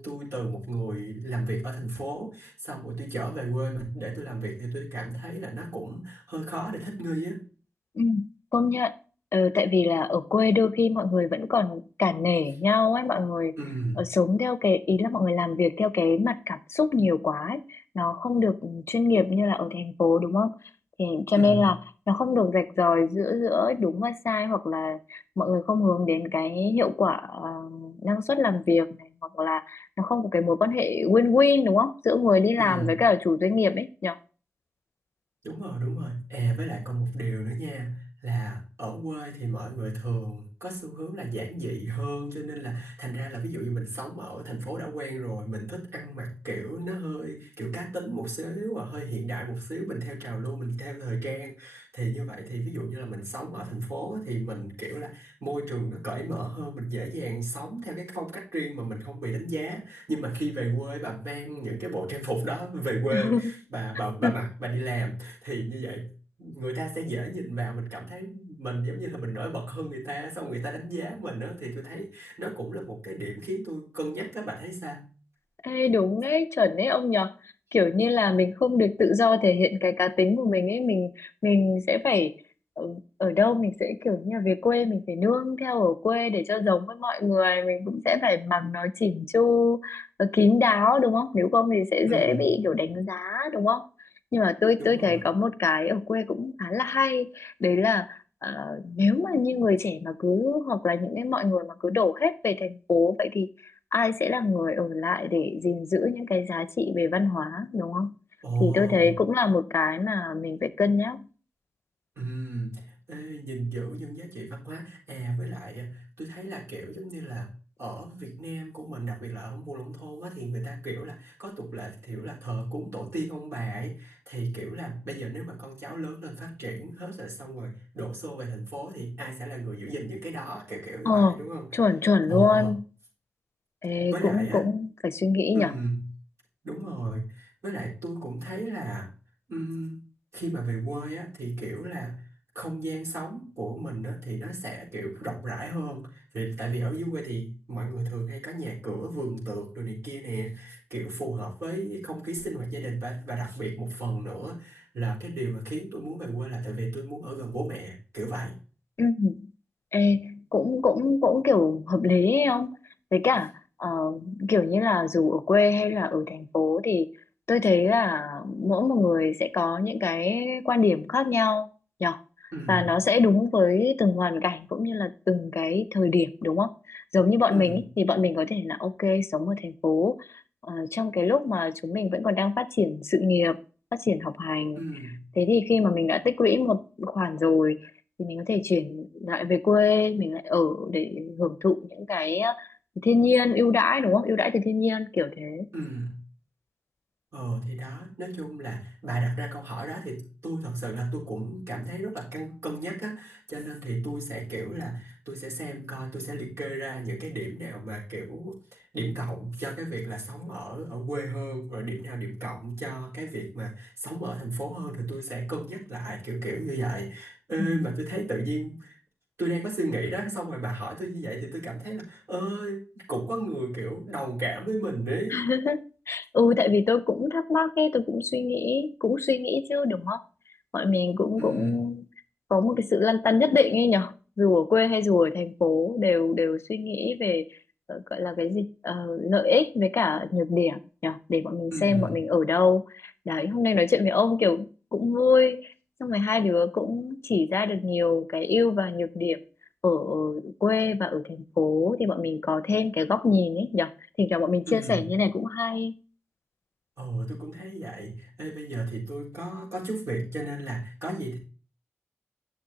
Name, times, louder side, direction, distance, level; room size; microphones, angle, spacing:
voice 1, 0.0-7.4 13.6-14.0 21.3-21.7 32.6-32.9 35.4-66.1 66.4-75.1 92.1-92.5 94.8-95.2 108.4-109.2 112.2-117.5 117.8-131.7 132.3-132.7 133.9-134.7 135.5-136.1 136.6-139.1 139.5-140.0 140.3-142.2 142.5-158.6 172.5-172.9 177.5-177.8 184.7-185.2 195.7-196.2 197.3-219.0 219.4-225.4 231.4-231.9 241.7-242.2 254.7-255.1 257.0-261.4, right 2 dB, 75° right, 4.3 m, -34 dB
voice 2, 7.9-8.9 9.3-13.5 14.0-20.5 21.0-21.8 22.1-29.1 29.3-34.2 63.1-63.4 64.2-64.3 75.6-77.3 77.7-82.3 82.8-93.9 94.3-103.5 103.9-108.1 108.6-111.3 131.1-131.4 131.7-132.8 133.8-135.7 159.0-159.5 159.9-162.8 163.1-163.5 163.8-167.1 167.5-171.7 172.0-172.2 172.7-180.3 180.7-183.6 183.9-184.8 185.4-187.9 188.2-192.7 193.0-195.7 217.6-217.8 225.3-230.2 230.7-232.0 232.5-237.4 237.9-244.7 244.9-245.7 246.0-249.4 249.8-253.9 254.2-255.9, left 4 dB, 65° left, 0.5 m, -24 dB
9.3 x 6.9 x 2.8 m
cardioid pair, 60°, 5 cm